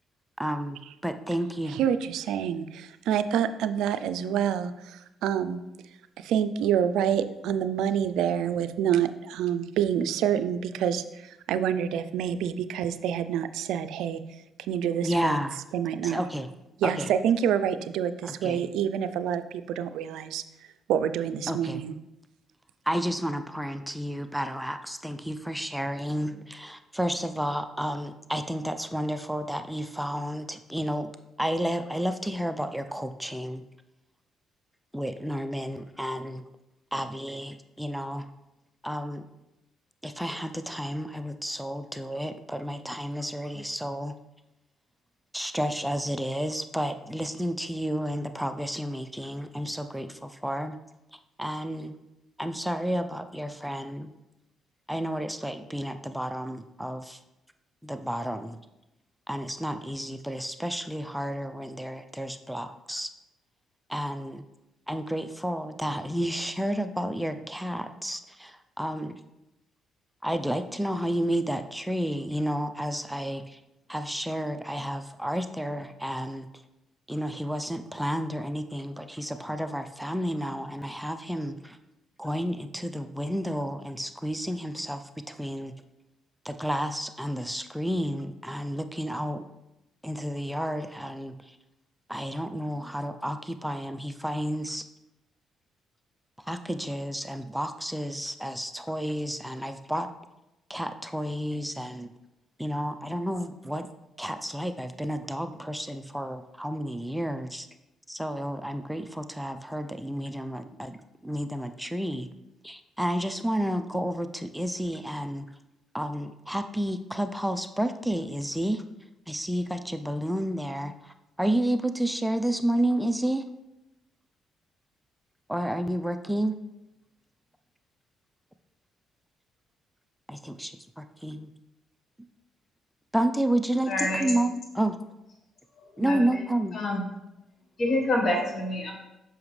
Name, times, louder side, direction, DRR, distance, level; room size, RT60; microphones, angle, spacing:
voice 1, 0.4-1.8 15.0-15.6 16.0-16.5 16.8-17.1 18.2-18.6 21.5-21.8 22.9-31.1 31.4-33.6 34.9-36.4 36.9-38.3 38.8-39.2 40.0-44.1 45.3-50.8 51.1-51.9 52.4-54.1 54.9-57.2 57.8-58.6 59.3-63.1 63.9-64.4 64.9-69.1 70.2-73.6 73.9-76.5 77.1-81.8 82.2-85.7 86.4-89.4 90.0-91.6 92.1-94.9 96.4-100.1 100.7-102.1 102.6-103.9 104.2-107.7 108.1-112.3 112.6-115.5 115.9-118.8 119.3-123.4 125.5-126.6 130.3-131.5 133.1-135.0 136.0-136.8, equal, 5° right, 9 dB, 0.5 m, -31 dB
voice 2, 1.7-5.6 6.2-14.2 14.6-15.3 15.7-16.2 16.8-20.4 20.9-21.9, right 9 dB, 80° right, 11 dB, 0.4 m, -27 dB
voice 3, 133.9-134.3 135.9-136.2 136.7-137.0 137.8-138.9, left 1 dB, 45° left, 1 dB, 1.4 m, -27 dB
7.0 x 5.7 x 3.2 m, 0.93 s
supercardioid pair, 70°, 0 cm